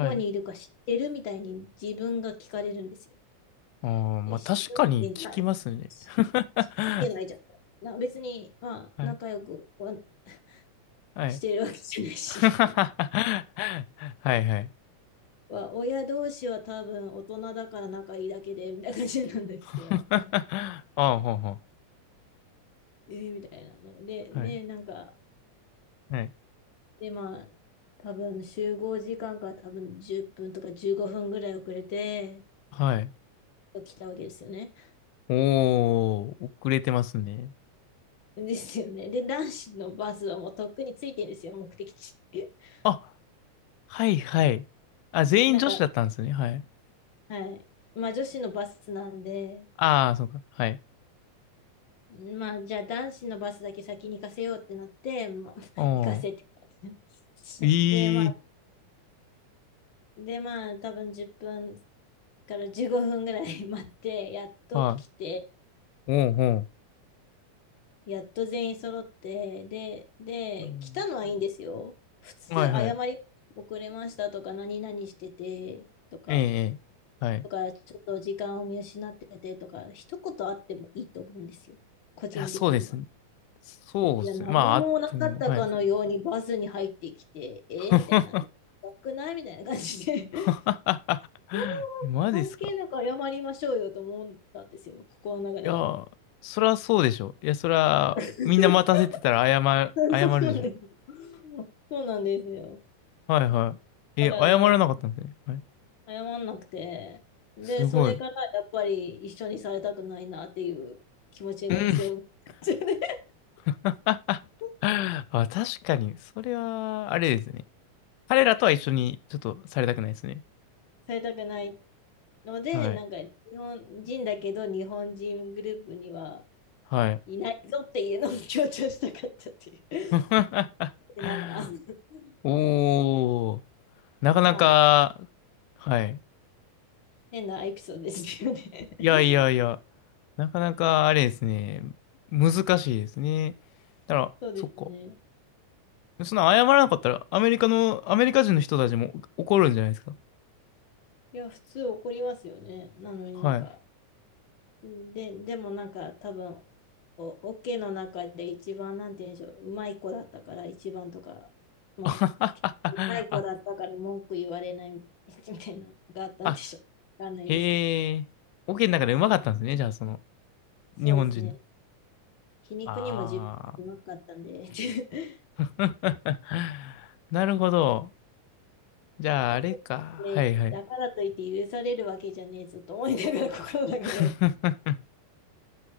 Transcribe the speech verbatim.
どこにいるか知ってるみたいに自分が聞かれるんですよ。ああ、まえ、あ知確かに聞きってない。ますね。知ってないじゃん。な別に、まあ、はい。仲良くははい。してるわけじゃないし。はいはい。は親同士は多分大人だから仲いいだけでみたいな感じなんですけど、ああ、ほうほう。えー、みたいなので、はい。ね、なんか、はい。で、まあ、多分集合時間から多分じゅっぷんとかじゅうごふんぐらい遅れてはい。来たわけですよね。おー、遅れてますね。ですよね。で、男子のバスはもうとっくについてるんですよ、目的地って。あ、はいはい。あ、全員女子だなんか、ったんですね。はい。はい。まあ女子のバスなんで、ああ、そうか。はい。まあじゃあ男子のバスだけ先に行かせようってなって、まあ、お行かせー。て。で、まあ、ええで、まあ多分じゅっぷんからじゅうごふんぐらい待って、やっとはい。来て、おー、ほう。やっと全員揃って、で、で、来たのはいいんですよ。普通はいはい。謝り遅れましたとか、何々しててとええ、か、ええはい。とか、ちょっと時間を見失っててとか、一言あってもいいと思うんですよ。個いや、人的には。そうですね。そういや、ですね。まあ、あ何もなっても、かったはい。かのようにバスに入ってきて、えー、みたいな。よくないみたいな感じで。マジっ関すか？係なく謝りましょうよと思ったんですよ。心の中いでは。や、そりゃそうでしょ。いや、そりゃ、みんな待たせてたら謝、謝そうるでしょ。なんです。そうなんですよ。はいはい。え、だから謝らなかったんですね。はい。謝んなくて、で、そすごい。れからやっぱり一緒にされたくないなっていう気持ちうん。が強くて、あ、確かに、それは、あれですね。彼らとは一緒にちょっとされたくないですね。されたくないので、はい。なんか日本人だけど日本人グループにははい。いないぞっていうのを強調したかったっていう。なんか、おー、なかなまあ、か、はい。変なエピソードですよね。いやいやいや、なかなかあれですね。難しいですね。だから、そうでそっか。すね。そんな謝らなかったら、アメリカの、アメリカ人の人たちも怒るんじゃないですか。いや、普通怒りますよね。なのになんはい。か、で、でもなんか多分、お、オッケーの中で一番なんて言うんでしょう、うまい子だったから一番とか、まあ、うまい子だあ、ったから文句言われないみたいなのがあったんであ、しょう。わかんないですけど。へえ、オケの中でうまかったんですね。じゃあ、その、日本人の。そうですね。皮肉にも自分あうまかったんで。あ。なるほど。じゃあ、あれか。はね、いはい。だからといって許されるわけじゃねえぞと思いながら心の中で。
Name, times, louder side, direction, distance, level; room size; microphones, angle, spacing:
voice 1, 0.0-3.0 4.3-5.4 7.0-7.4 7.8-10.0 10.3-10.6 11.3-12.7 15.5-19.9 23.1-25.1 27.0-27.5 28.0-32.4 33.7-34.9 38.4-42.8 45.5-45.8 47.3-47.6 47.9-49.6 52.1-56.3 56.8-56.9 57.4-58.2 60.2-61.8 62.5-65.4 68.1-71.9 72.2-73.2 73.6-75.8 76.3-76.4 77.5-77.7 78.1-81.8 82.2-82.9 84.2-88.2 88.8-90.5 91.5-92.1 92.3-95.9 98.1-99.1 100.0-100.7 101.1-101.6 101.9-102.8 104.2-104.7 106.1-107.2 107.6-111.0 111.3-112.2 112.6-113.2 114.6-114.7 121.1-121.7 122.4-126.4 127.3-130.2 131.2-132.3 134.4-134.7 137.3-139.4 144.4-145.1 151.3-153.7 154.8-156.6 157.2-161.5 162.0-162.2 163.1-165.0 165.3-166.8 167.2-167.6 171.0-171.5 172.7-173.4 173.8-175.4 179.7-179.8 180.2-184.4, left 6 dB, 60° left, 1.2 m, -33 dB
voice 2, 3.8-5.1 5.4-7.1 9.0-9.2 11.2-11.4 12.3-14.7 19.9-21.6 24.4-24.6 26.1-26.3 32.7-33.1 35.3-37.5 42.9-43.0 43.9-44.6 45.1-46.6 49.8-50.8 55.8-56.2 57.6-58.3 64.7-65.0 66.1-66.7 70.6-70.9 72.5-72.9 76.3-76.8 77.2-77.4 82.4-83.0 83.9-84.8 85.1-85.6 87.9-88.4 90.5-91.2 91.5-92.5 95.6-96.1 96.4-98.2 98.5-100.5 103.3-103.8 104.2-105.6 107.8-108.2 111.7-112.0 113.7-114.4 114.8-117.6 118.3-120.4 122.7-123.0 126.9-127.2 130.1-130.9 131.2-131.7 132.4-133.6 134.2-135.1 135.8-136.2 139.0-139.8 140.4-141.9 142.3-143.5 144.1-144.3 146.2-149.1 149.5-150.1 153.4-153.7 162.1-163.4 166.5-166.6 167.5-168.2 168.7-170.2 171.0-171.5 172.9-173.6 175.6-178.1 179.2-180.8 184.1-185.0, left 14 dB, 85° left, 2.1 m, -24 dB
8.1 x 5.9 x 4.9 m
omnidirectional pair, 3.6 m